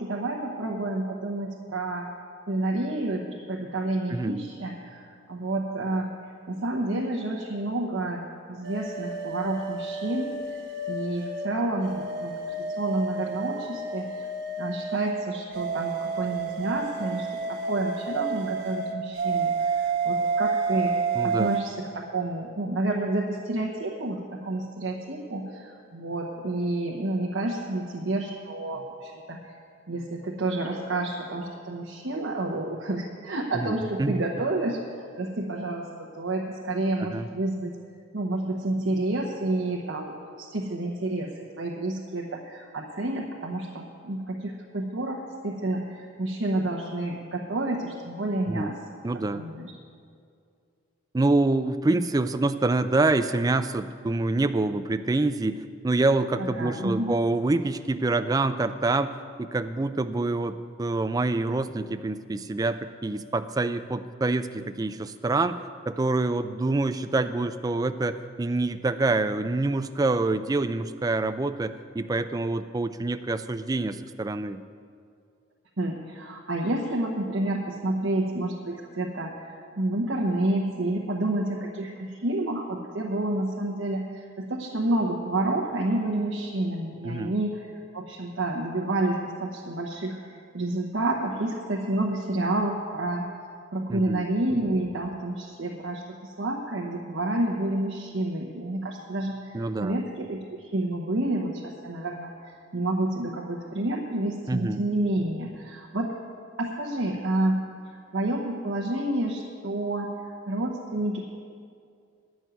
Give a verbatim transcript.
Давай попробуем подумать про кулинарию и при приготовлении Мгм. пищи. Вот, э, на самом деле же очень много известных поваров-мужчин, и в целом вот, ну, в традиционном, наверное, обществе а, считается, что там какое-нибудь мясо или что-то такое вообще должны готовить мужчины. Вот как ты Ну да. относишься к такому, ну, наверное, где-то стереотипу, вот к такому стереотипу, вот, и, ну, не кажется ли тебе, что, в общем-то, если ты тоже расскажешь о том, что ты мужчина, о о том, что ты Мгм. готовишь, прости, пожалуйста, то это скорее может Ага. вызвать, ну, может быть, интерес, и там действительно интерес, и твои близкие это оценят, потому что, ну, в каких-то культурах действительно мужчины должны готовить, уж тем более Мгм. мясо. Ну Как да. думаешь? Ну, в принципе, с одной стороны, да, если мясо, то, думаю, не было бы претензий. Но я вот как-то Ага, больше вот мгм. по выпечке, пирогам, тортам, и как будто бы вот, э, мои родственники, в принципе, из себя такие из подсове постсоветских такие еще стран, которые вот, думаю, считать будут, что это не такая, не мужское дело, не мужская работа, и поэтому вот получу некое осуждение с их стороны. Хм. А если вот, например, посмотреть, может быть, где-то ну, в интернете или подумать о каких-то фильмах, вот где было на самом деле достаточно много поваров, и они были мужчинами, и Мгм. они, в общем-то, добивались достаточно больших результатов. Есть, кстати, много сериалов про, про Мгм. кулинарию, и там в том числе про что-то сладкое, где поварами были мужчины. И мне кажется, даже Ну да. советские такие фильмы были. Вот сейчас я, наверное, не могу тебе какой-то пример привести, но Мгм. тем не менее. Вот, а скажи, а, твое предположение, что родственники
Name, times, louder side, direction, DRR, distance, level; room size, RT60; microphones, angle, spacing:
voice 1, 0.0-2.1 2.5-6.1 6.5-8.2 8.5-10.6 10.9-14.3 14.6-20.9 21.2-29.5 29.9-37.7 38.1-48.8 49.1-49.7 56.6-57.1 75.8-93.3 93.7-106.1 106.6-107.6 107.9-111.2, right 1 dB, 65° right, -1 dB, 1.0 m, -29 dB
voice 2, 4.1-4.4 21.1-21.5 33.5-34.1 37.0-37.3 48.5-48.7 49.0-49.4 51.1-55.6 55.8-59.1 59.4-74.6 87.0-87.3 93.9-94.2 99.5-100.0 104.5-104.8, right 2 dB, 20° right, 10 dB, 0.3 m, -26 dB
sound 1, 8.6-11.5 11.8-15.2 15.5-21.6, right 4 dB, 50° right, 1.2 m, -30 dB
10.5 x 6.3 x 9.1 m, 2.3 s
head